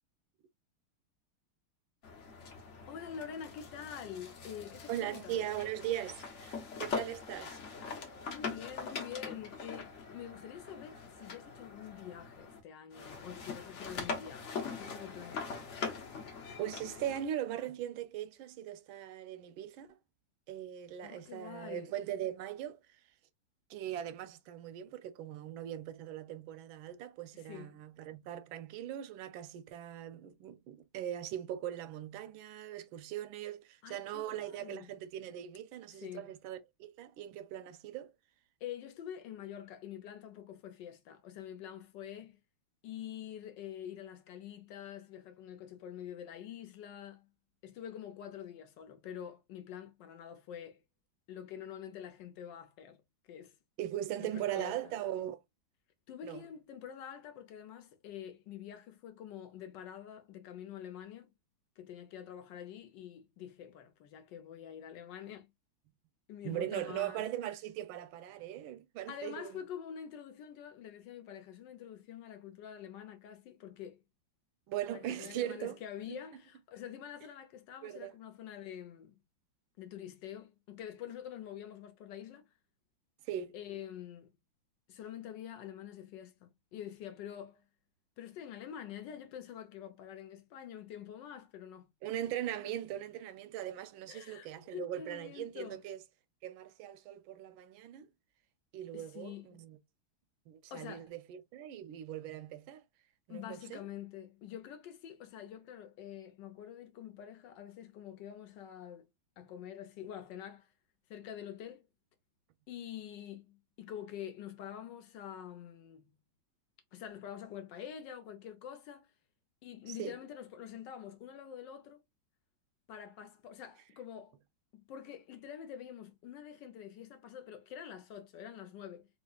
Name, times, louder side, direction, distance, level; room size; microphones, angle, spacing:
Auto Rickshaw - Sitting in the Back Seat, 2.0-12.6 12.9-17.3, left 5 dB, 55° left, 0.9 m, -42 dB
voice 1, 2.9-5.4 8.3-15.8 21.0-21.9 27.3-27.8 33.8-34.9 35.9-36.3 38.6-42.4 42.8-47.3 47.6-50.8 51.3-53.0 53.3-53.5 54.3-54.9 56.1-61.3 61.8-65.5 66.3-67.3 69.1-74.0 74.9-79.2 79.8-82.5 83.5-84.3 84.9-87.6 88.2-91.9 94.1-95.8 98.9-99.6 100.7-101.1 103.3-109.0 109.4-110.7 111.1-111.9 112.7-116.1 116.9-119.1 119.6-122.0 122.9-124.4 124.7-129.1, left 9 dB, 70° left, 1.3 m, -46 dB
voice 2, 4.9-7.6 16.6-20.0 20.5-22.8 23.7-38.1 53.8-55.4 56.2-56.5 66.4-69.6 74.7-75.8 76.1-76.2 77.8-78.1 83.3-83.5 92.0-96.0 96.4-98.1 98.7-99.8 100.5-102.8 103.3-103.8 119.9-120.1, right 11 dB, 85° right, 1.4 m, -40 dB
4.0 x 2.9 x 2.3 m
omnidirectional pair, 2.1 m